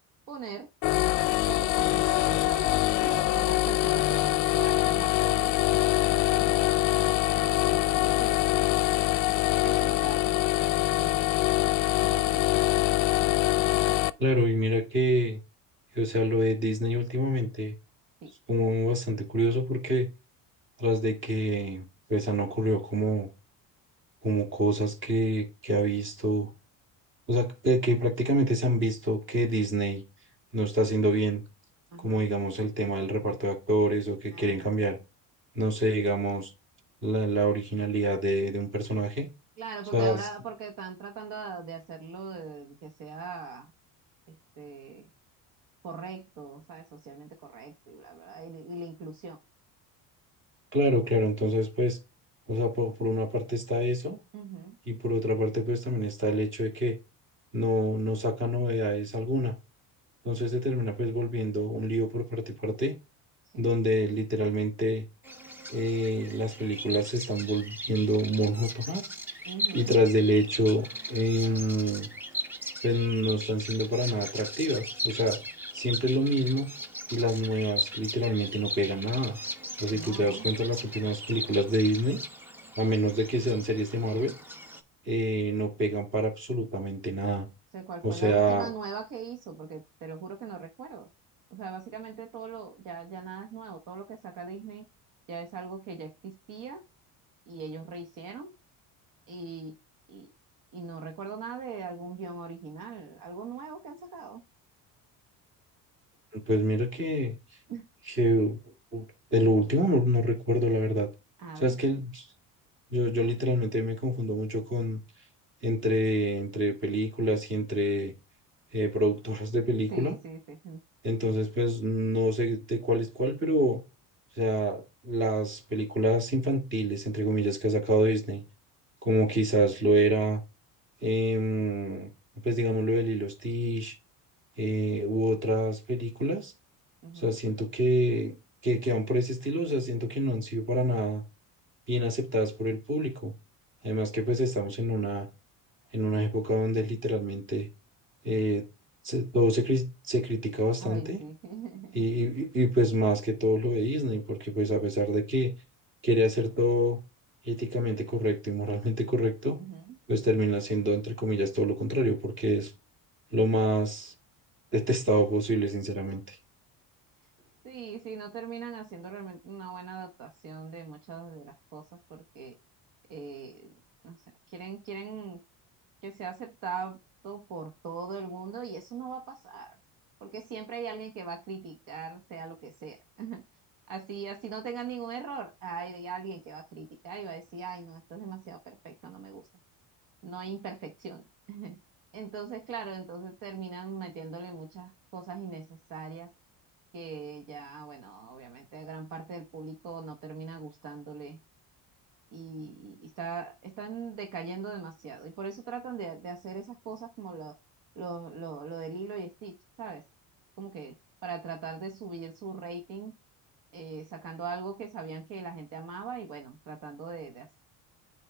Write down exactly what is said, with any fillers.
poner Claro, y mira que, que, o sea, lo de Disney últimamente es como bastante curioso porque tras de que pues han ocurrido como, como cosas que, que ha visto, o sea, que, que prácticamente se han visto que Disney no está haciendo bien, como ajá, digamos el tema del reparto de actores o que quieren cambiar, no sé, digamos, la, la originalidad de, de un personaje. claro, O porque sea, ahora, porque están tratando de de hacerlo de, que sea este correcto, ¿sabes? Socialmente correcto y bla, bla, y, y la inclusión. claro, claro, entonces pues, o sea, por, por una parte está eso Ujú. y por otra parte pues también está el hecho de que no, no saca novedades alguna. Entonces se termina pues volviendo un lío por parte y parte, Sí. donde literalmente eh, las películas se están volviendo monótonas y Ujú. tras del hecho em, pues no están siendo para nada atractivas. O sea, siempre es lo mismo y las nuevas literalmente no pegan nada. O sea, si tú te das No, cuenta, las últimas películas de Disney, a menos de que sean series de Marvel, eh, no pegan para absolutamente nada. sé cuál O fue la última sea, nueva que hizo, porque te lo juro que no recuerdo. O sea, básicamente todo lo, ya, ya nada es nuevo, todo lo que saca Disney ya es algo que ya existía y ellos rehicieron y, y, y no recuerdo nada de algún guión original, algo nuevo que han sacado. pues mira que, que uh, de lo último no, no recuerdo la verdad. O A sea, es ver, que yo, yo literalmente me confundo mucho con entre, entre películas y entre eh, productoras de sí, película. sí, sí. Entonces, pues no sé de cuál es cuál, pero, o sea, las películas infantiles, entre comillas, que ha sacado Disney, como quizás lo era, em, pues digamos lo de Lilo Stitch, eh, u otras películas, o sea, Ujú. siento que, que, que van por ese estilo, o sea, siento que no han sido para nada bien aceptadas por el público. Además que pues estamos en una, en una época donde literalmente eh, se- todo se, cri- se critica Ay, bastante sí. y, y- y, pues más que todo lo de Disney, porque pues a pesar de que quiere hacer todo éticamente correcto y moralmente correcto, Ujú. pues termina siendo entre comillas todo lo contrario, porque es lo más detestado posible, sinceramente. Sí, sí, no terminan haciendo realmente una buena adaptación de muchas de las cosas porque, eh, no sé, quieren, quieren que sea aceptado por todo el mundo y eso no va a pasar, porque siempre hay alguien que va a criticar, sea lo que sea. Así, así no tengan ningún error, hay alguien que va a criticar y va a decir, ay, no, esto es demasiado perfecto, no me gusta. No hay imperfecciones. Entonces, claro, entonces terminan metiéndole muchas cosas innecesarias que ya, bueno, obviamente a gran parte del público no termina gustándole y, y está, están decayendo demasiado. Y por eso tratan de, de hacer esas cosas como lo, lo, lo, lo de Lilo y Stitch, ¿sabes? Como que para tratar de subir su rating, eh, sacando algo que sabían que la gente amaba y bueno, tratando de, de hacer.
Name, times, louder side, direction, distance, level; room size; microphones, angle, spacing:
voice 1, 0.3-0.7 1.5-5.5 6.1-7.0 7.4-9.0 9.6-10.4 10.9-11.2 12.0-12.5 18.2-18.3 31.9-32.2 34.3-34.7 39.6-43.7 44.3-45.1 45.8-49.4 54.3-54.8 63.4-63.6 69.5-70.0 79.9-80.5 87.7-91.1 91.5-94.8 95.3-96.8 97.5-98.5 99.3-99.8 100.1-100.3 100.7-104.4 107.7-107.9 111.4-111.8 119.9-120.8 137.0-137.3 150.8-152.1 159.6-160.0 167.6-171.8 172.1-172.6 173.1-173.7 174.0-174.2 174.5-175.4 176.0-177.0 177.2-179.8 180.2-183.4 183.9-189.5 190.2-191.8 192.1-196.3 196.9-201.4 202.3-207.5 208.0-210.0 210.6-210.9 211.2-213.1 213.7-217.5, right 5 dB, 60° right, 1.1 m, -40 dB
sound 1, 0.8-14.1, left 16 dB, 60° left, 0.5 m, -24 dB
voice 2, 14.2-15.4 15.9-17.7 18.5-20.1 20.8-21.8 22.1-23.3 24.2-26.5 27.3-30.0 30.5-31.4 32.0-35.0 35.5-36.5 37.0-39.3 39.9-40.2 50.7-52.0 52.5-54.2 54.9-57.0 57.5-59.5 60.2-62.9 63.6-65.0 65.7-69.4 69.7-72.1 72.8-75.4 75.7-76.7 77.1-79.4 79.8-82.2 82.8-84.3 85.1-87.5 88.0-88.7 106.3-107.3 108.1-108.6 108.9-109.1 109.3-111.1 111.6-112.3 112.9-115.0 115.6-118.1 118.7-120.2 121.0-123.8 124.4-128.4 129.0-130.4 131.0-132.1 132.4-134.0 134.6-136.5 137.2-138.3 138.6-141.2 141.9-143.3 143.8-145.3 145.9-147.7 148.2-148.6 149.0-151.2 151.9-155.5 156.0-157.0 157.4-159.6 160.1-162.7 163.3-164.1 164.7-166.4, equal, 35° right, 2.1 m, -27 dB
Bird vocalization bird call bird song, 65.2-84.8, equal, 5° right, 0.5 m, -38 dB
13.0 x 4.4 x 2.2 m
cardioid pair, 155°, 36 cm